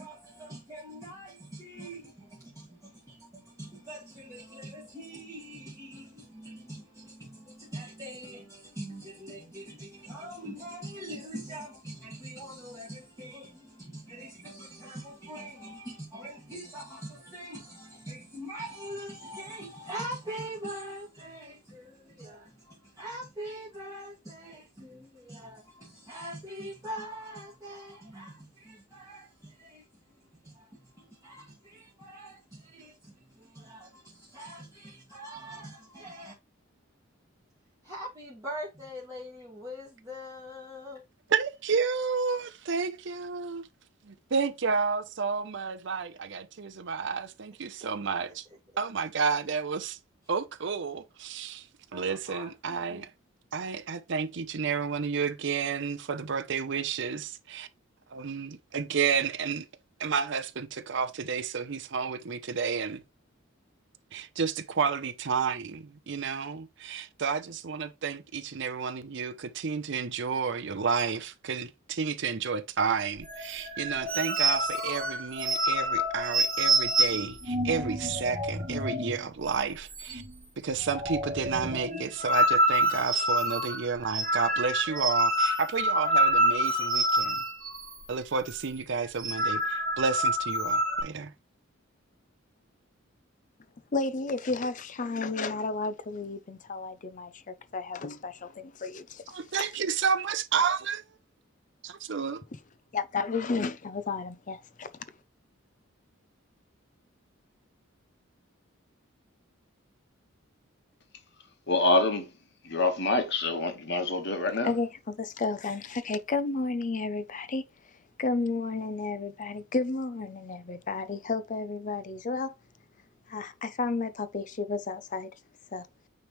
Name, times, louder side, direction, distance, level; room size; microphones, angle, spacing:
voice 1, 0.0-36.4 37.8-41.0 48.3-48.8 51.9-53.1, right 1 dB, 15° right, 1.7 m, -43 dB
voice 2, 41.3-43.6 44.0-48.5 48.8-50.0 50.3-51.7 51.9-53.1 53.5-57.7 58.1-59.7 60.0-63.0 64.1-80.2 80.6-87.4 88.1-91.3 99.3-101.0 101.8-102.4, right 5 dB, 60° right, 0.6 m, -31 dB
sound 1, 73.2-79.2 79.5-79.6 79.9-80.4 80.7-88.1 88.3-88.6 89.0-91.0, right 1 dB, 45° right, 2.6 m, -27 dB
voice 3, 93.9-99.2 102.9-104.9 114.6-117.6 118.2-122.5 123.3-125.3 125.7-125.9, left 3 dB, 40° left, 0.5 m, -32 dB
voice 4, 111.7-112.3 112.6-114.8, left 2 dB, 55° left, 1.4 m, -26 dB
9.1 x 3.4 x 3.1 m
head